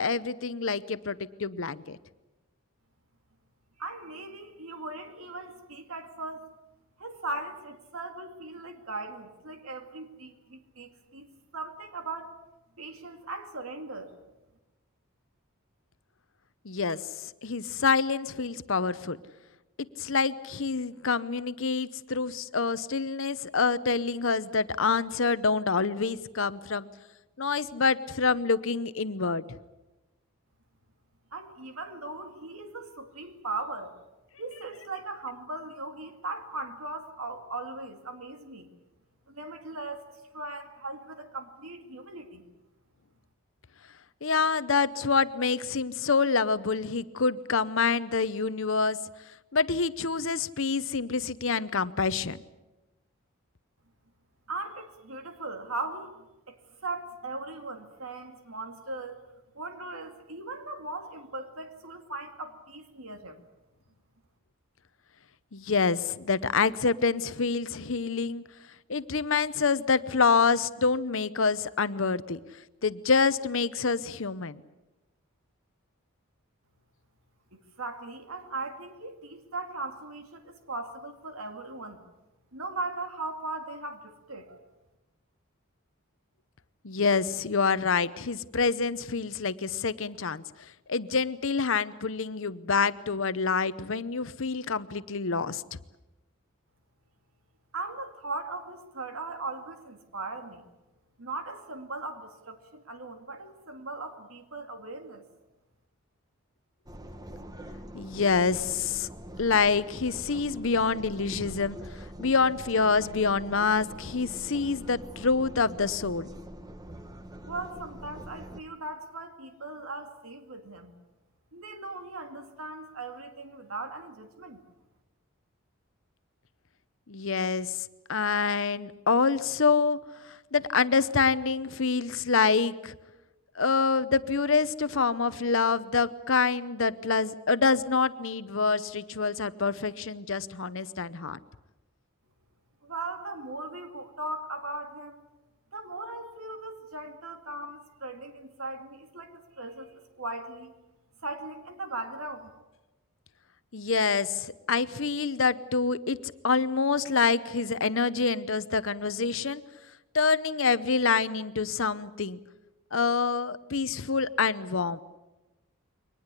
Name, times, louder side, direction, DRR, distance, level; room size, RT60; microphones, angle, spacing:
voice 1, 0.0-2.0 16.6-19.2 20.0-26.9 27.4-29.4 44.2-49.0 49.5-52.4 65.5-68.4 68.9-72.4 72.8-74.6 86.8-90.4 90.9-95.8 107.9-109.1 109.4-111.8 112.2-116.3 127.1-130.0 130.5-132.9 133.6-141.4 153.7-159.6 160.1-162.4 162.9-165.0, left 5 dB, 65° left, 15 dB, 0.8 m, -26 dB
voice 2, 3.8-6.5 7.0-11.3 11.5-12.3 12.8-14.2 31.3-34.0 34.4-38.7 39.3-42.5 54.5-59.2 59.5-63.4 77.5-82.0 82.5-84.7 97.7-100.6 101.2-105.2 117.5-120.9 121.5-124.6 142.8-145.2 145.7-150.7 151.2-152.5, right 2 dB, 80° right, 6 dB, 2.3 m, -38 dB
sound 1, 106.9-118.6, equal, 15° right, 1.2 m, -44 dB
23.5 x 19.5 x 8.4 m, 1.0 s
head